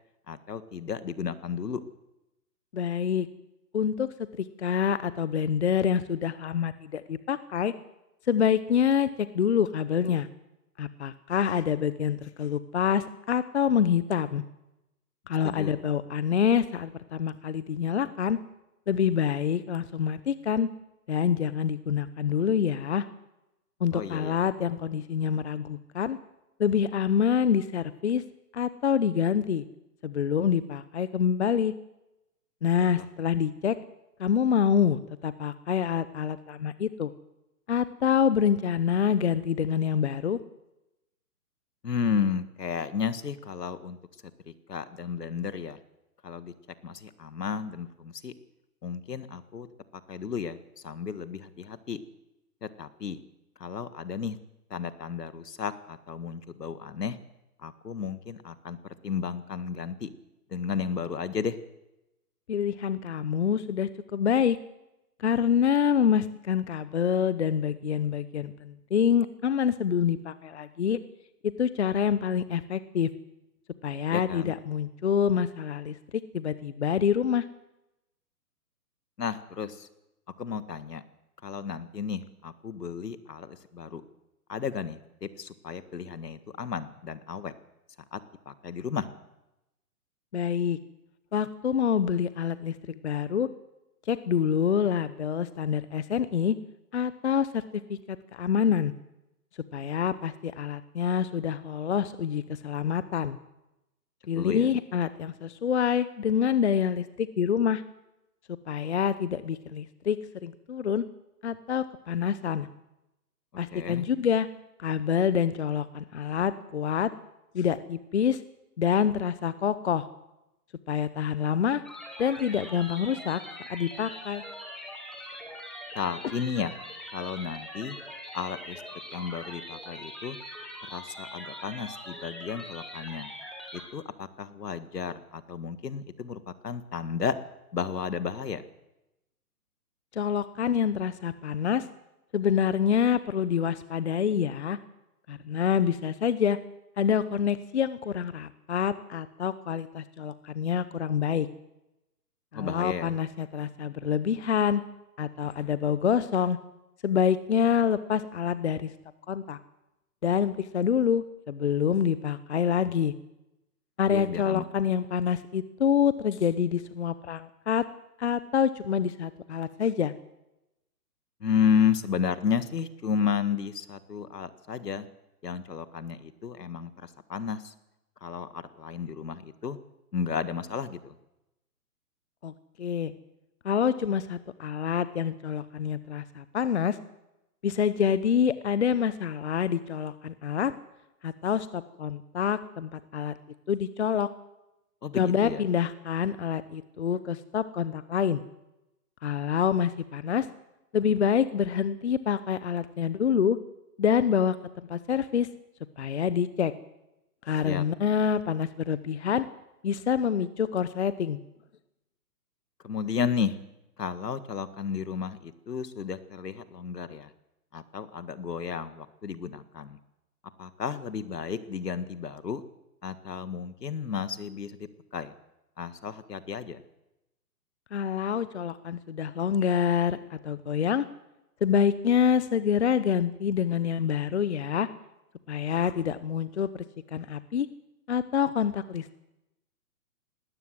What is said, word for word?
atau tidak digunakan dulu. Baik, untuk setrika atau blender yang sudah lama tidak dipakai, sebaiknya cek dulu kabelnya. Apakah ada bagian terkelupas atau menghitam? Kalau ada Setuju. bau aneh saat pertama kali dinyalakan, lebih baik langsung matikan dan jangan digunakan dulu ya. Oh Untuk iya ya. alat yang kondisinya meragukan, lebih aman diservis atau diganti sebelum dipakai kembali. Nah, setelah dicek, kamu mau tetap pakai alat-alat lama itu atau berencana ganti dengan yang baru? Hmm, kayaknya sih kalau untuk setrika dan blender ya, kalau dicek masih aman dan berfungsi, mungkin aku tetap pakai dulu ya, sambil lebih hati-hati. Tetapi, kalau ada nih tanda-tanda rusak atau muncul bau aneh, aku mungkin akan pertimbangkan ganti dengan yang baru aja deh. Pilihan kamu sudah cukup baik karena memastikan kabel dan bagian-bagian penting aman sebelum dipakai lagi itu cara yang paling efektif Ya supaya kan? tidak muncul masalah listrik tiba-tiba di rumah. Nah, terus aku mau tanya, kalau nanti nih aku beli alat listrik baru, ada gak nih tips supaya pilihannya itu aman dan awet saat dipakai di rumah? Baik, waktu mau beli alat listrik baru, cek dulu label standar S N I atau sertifikat keamanan supaya pasti alatnya sudah lolos uji keselamatan. Cek dulu ya. Pilih alat yang sesuai dengan daya listrik di rumah supaya tidak bikin listrik sering turun atau kepanasan. Pastikan Oke. juga kabel dan colokan alat kuat, tidak tipis, dan terasa kokoh supaya tahan lama dan tidak gampang rusak saat dipakai. Tapi nih ya, kalau nanti alat listrik yang baru dipakai itu terasa agak panas di bagian colokannya, itu apakah wajar atau mungkin itu merupakan tanda bahwa ada bahaya? Colokan yang terasa panas sebenarnya perlu diwaspadai ya, karena bisa saja ada koneksi yang kurang rapat atau kualitas colokannya kurang baik. Oh Kalau bahaya ya? panasnya terasa berlebihan atau ada bau gosong, sebaiknya lepas alat dari stop kontak dan periksa dulu sebelum dipakai lagi. Area Oke, biar aman. colokan yang panas itu terjadi di semua perangkat atau cuma di satu alat saja. Hmm, sebenarnya sih cuman di satu alat saja yang colokannya itu emang terasa panas. Kalau alat lain di rumah itu nggak ada masalah gitu. Oke, kalau cuma satu alat yang colokannya terasa panas, bisa jadi ada masalah di colokan alat atau stop kontak tempat alat itu dicolok. Oh begitu Coba ya? pindahkan alat itu ke stop kontak lain. Kalau masih panas, lebih baik berhenti pakai alatnya dulu dan bawa ke tempat servis supaya dicek. Siap. Karena panas berlebihan bisa memicu korsleting. Kemudian nih, kalau colokan di rumah itu sudah terlihat longgar ya, atau agak goyang waktu digunakan. Apakah lebih baik diganti baru atau mungkin masih bisa dipakai? Asal hati-hati aja. Kalau colokan sudah longgar atau goyang, sebaiknya segera ganti dengan yang baru ya, supaya tidak muncul percikan api atau kontak listrik.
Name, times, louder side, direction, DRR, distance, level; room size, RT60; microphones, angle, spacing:
voice 1, 0.3-1.8 15.4-15.8 23.9-24.4 33.0-33.1 41.8-44.0 44.5-45.8 46.2-46.5 46.8-48.3 48.8-49.7 50.1-52.0 52.6-53.2 53.6-54.4 54.7-57.2 57.6-60.1 60.5-61.6 74.1-74.6 79.2-79.9 80.4-81.0 81.4-84.0 84.5-87.5 88.1-89.1 104.3-104.7 113.7-114.1 125.9-126.8 127.1-128.0 128.3-128.8 129.1-130.4 130.8-133.3 133.7-137.4 137.7-138.6 152.5-153.2 164.1-164.6 171.4-175.1 175.4-177.7 178.2-179.8 180.1-181.1 195.0-195.6 207.6-207.8 212.8-213.6 214.0-217.3 217.7-220.0 220.6-222.6 223.0-224.9 225.1-225.3 225.8-226.8, left 7 dB, 80° left, 12 dB, 1.9 m, -32 dB
voice 2, 2.7-3.3 3.7-4.1 4.4-7.7 8.3-10.3 10.8-14.4 15.3-18.4 18.9-20.7 21.1-23.1 23.8-26.2 26.6-28.2 28.5-29.6 30.0-31.7 32.6-33.8 34.2-37.1 37.7-40.4 62.5-64.6 65.2-71.0 71.4-73.1 73.8-76.0 76.3-77.4 90.3-90.8 91.3-93.5 94.1-96.6 96.9-97.6 97.9-98.9 99.7-103.4 104.3-107.8 108.7-111.1 111.4-112.7 113.6-114.5 114.8-117.1 117.5-118.4 118.8-120.1 120.9-121.8 122.2-123.4 123.7-124.4 140.1-141.9 142.3-144.8 145.3-146.6 147.0-151.5 152.5-154.8 155.2-156.6 157.0-158.9 159.3-159.6 160.2-163.1 164.0-167.8 168.2-170.1 182.4-182.5 182.8-183.1 183.6-187.0 187.6-190.7 191.2-193.3 193.7-194.3 195.2-198.4 199.2-200.5 200.9-203.6 204.0-205.5 206.0-206.7 207.4-209.5 209.8-211.4 227.9-231.1 231.6-234.9 235.5-236.8 237.1-237.7 238.1-239.2, left 8 dB, 45° left, 14 dB, 0.8 m, -26 dB
sound 1, 121.8-133.8, equal, ahead, 1.4 m, -42 dB
20.0 x 17.0 x 7.8 m, 0.92 s
hypercardioid pair, 165°, 47 cm